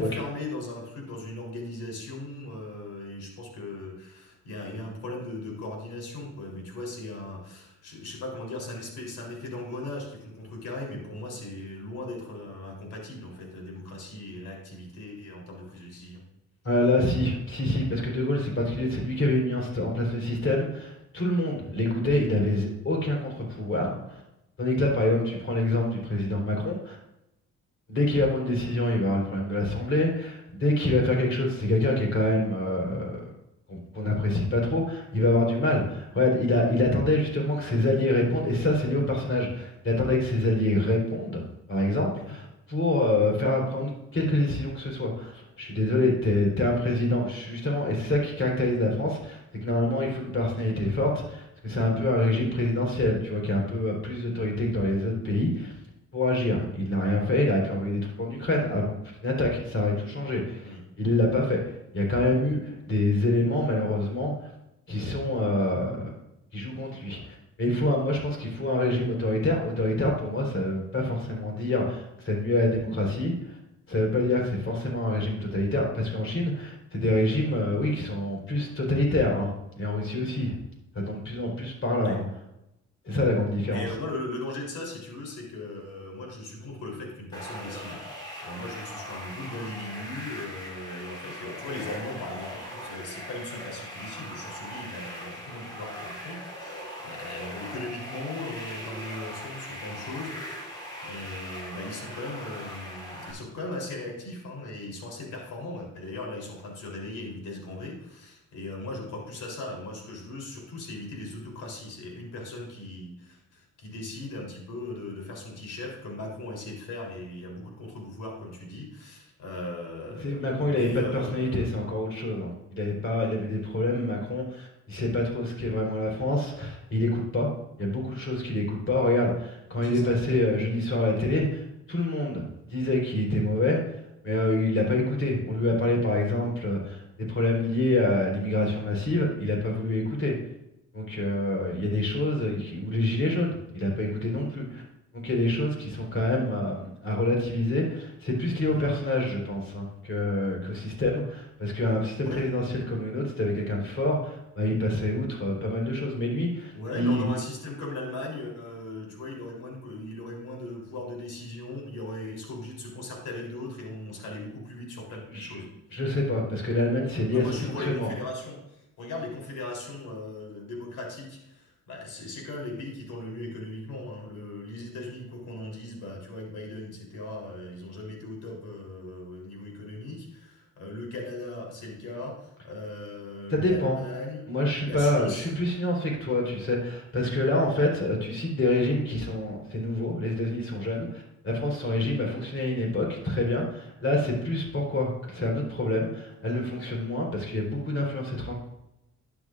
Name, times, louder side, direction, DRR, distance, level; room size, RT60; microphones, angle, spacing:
voice 1, 0.0-16.2 31.0-31.1 40.4-40.6 42.1-42.4 60.6-60.8 82.0-82.2 83.7-88.0 88.4-100.7 101.0-121.7 129.7-130.5 132.3-132.5 148.7-148.9 152.2-152.5 156.7-165.7 167.3-184.5 184.8-185.5 191.9-192.1, left 2 dB, 80° left, -1 dB, 3.6 m, -38 dB
voice 2, 16.6-24.2 24.6-27.0 27.9-33.2 33.7-41.4 41.7-55.7 56.1-58.9 59.2-61.6 61.9-64.5 64.9-66.1 66.5-73.6 73.9-80.6 80.9-82.2 83.1-83.8 120.2-127.5 127.8-131.6 131.9-132.4 132.7-133.8 134.2-140.3 140.9-144.8 145.1-157.2 165.3-165.5 165.9-167.5 167.8-168.1 183.5-184.0 184.5-198.5, left 1 dB, 45° left, -1 dB, 4.0 m, -26 dB
sound 1, 87.3-103.3, equal, 15° left, 4.0 m, -40 dB
12.5 x 9.8 x 2.5 m, 0.85 s
cardioid pair, 90°, 30 cm